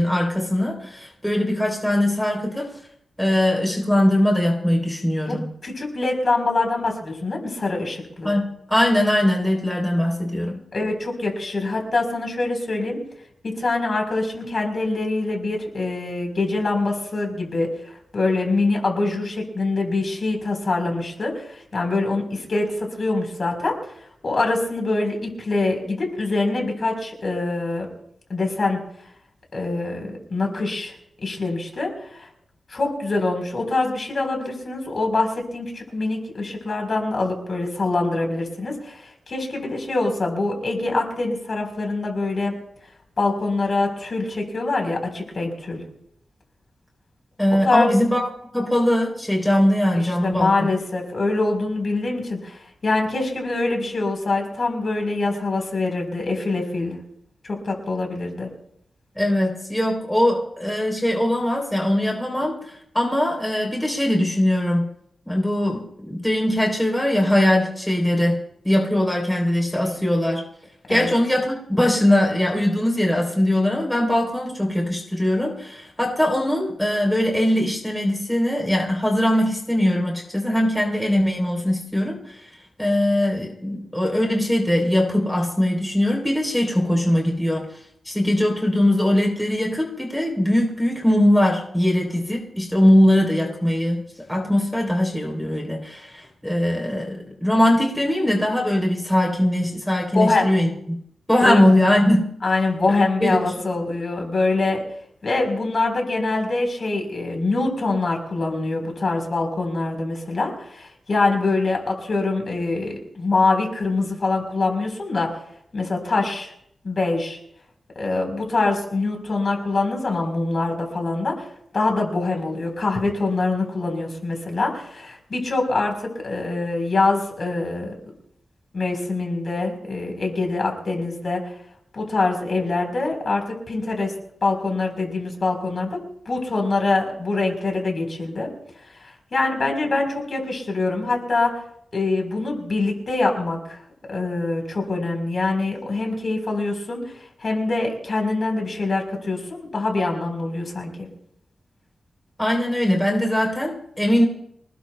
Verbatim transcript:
arkasını böyle birkaç tane sarkıtıp e, ışıklandırma da yapmayı düşünüyorum. Bu küçük led lambalardan bahsediyorsun değil mi? Sarı ışıklı. Aynen aynen ledlerden bahsediyorum. Evet, çok yakışır. Hatta sana şöyle söyleyeyim. Bir tane arkadaşım kendi elleriyle bir e, gece lambası gibi böyle mini abajur şeklinde bir şey tasarlamıştı. Yani böyle onun iskeleti satılıyormuş zaten. O arasını böyle iple gidip üzerine birkaç e, desen e, nakış işlemişti. Çok güzel olmuş. O tarz bir şey de alabilirsiniz. O bahsettiğim küçük minik ışıklardan da alıp böyle sallandırabilirsiniz. Keşke bir de şey olsa, bu Ege Akdeniz taraflarında böyle balkonlara tül çekiyorlar ya, açık renk tül. Ee, tarz... Ama bizim bak kapalı şey camlı yani işte camlı maalesef balkon. Öyle olduğunu bildiğim için yani keşke bir de öyle bir şey olsaydı, tam böyle yaz havası verirdi, efil efil, çok tatlı olabilirdi. Evet, yok o e, şey olamaz yani, onu yapamam ama e, bir de şey de düşünüyorum, bu Dreamcatcher var ya, hayal şeyleri yapıyorlar kendileri, işte asıyorlar. Gerçi onu yatak başına yani uyuduğunuz yere asın diyorlar ama ben balkona çok yakıştırıyorum. Hatta onun e, böyle elle işlemelisini yani hazır almak istemiyorum açıkçası. Hem kendi el emeğim olsun istiyorum. E, öyle bir şey de yapıp asmayı düşünüyorum. Bir de şey çok hoşuma gidiyor. İşte gece oturduğumuzda o ledleri yakıp bir de büyük büyük mumlar yere dizip işte o mumları da yakmayı. İşte atmosfer daha şey oluyor öyle. E, romantik demeyeyim de daha böyle bir sakinleş, sakinleştiriyor. Bohem oluyor aynen. Aynen bohem bir havası oluyor. Böyle ve bunlarda genelde şey nude tonlar kullanılıyor bu tarz balkonlarda mesela. Yani böyle atıyorum e, mavi kırmızı falan kullanmıyorsun da mesela taş, bej, e, bu tarz nude tonlar kullandığın zaman mumlarda falan da daha da bohem oluyor. Kahve tonlarını kullanıyorsun mesela. Birçok artık e, yaz e, mevsiminde e, Ege'de, Akdeniz'de bu tarz evlerde artık Pinterest balkonları dediğimiz balkonlarda bu tonlara, bu renklere de geçildi. Yani bence ben çok yakıştırıyorum. Hatta e, bunu birlikte yapmak e, çok önemli. Yani hem keyif alıyorsun hem de kendinden de bir şeyler katıyorsun. Daha bir anlamlı oluyor sanki. Aynen öyle. Ben de zaten emin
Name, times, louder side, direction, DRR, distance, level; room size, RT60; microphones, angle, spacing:
voice 1, 0.0-2.7 3.2-5.5 8.2-10.6 47.4-48.2 48.5-50.7 59.2-64.9 65.2-68.4 68.6-70.4 70.9-82.4 82.8-87.7 88.1-94.0 94.3-101.0 101.3-102.3 102.9-103.5 152.4-154.3, left 1 dB, 5° left, -1 dB, 3.5 m, -21 dB
voice 2, 5.3-8.3 10.7-13.0 13.4-23.7 24.2-27.9 28.3-28.8 29.5-30.9 31.2-32.3 32.7-42.5 43.2-45.8 47.6-48.0 50.0-57.0 57.4-58.5 70.9-71.2 100.1-100.5 101.4-101.6 102.4-104.8 105.2-115.3 115.7-116.5 116.8-117.4 118.0-121.5 121.7-127.9 128.7-131.5 131.9-134.1 134.4-136.0 136.3-138.5 138.9-141.5 141.9-143.8 144.1-151.1, left 3 dB, 45° left, 2 dB, 4.0 m, -24 dB
26.0 x 19.5 x 2.3 m, 0.71 s
wide cardioid pair, 115°, 0 cm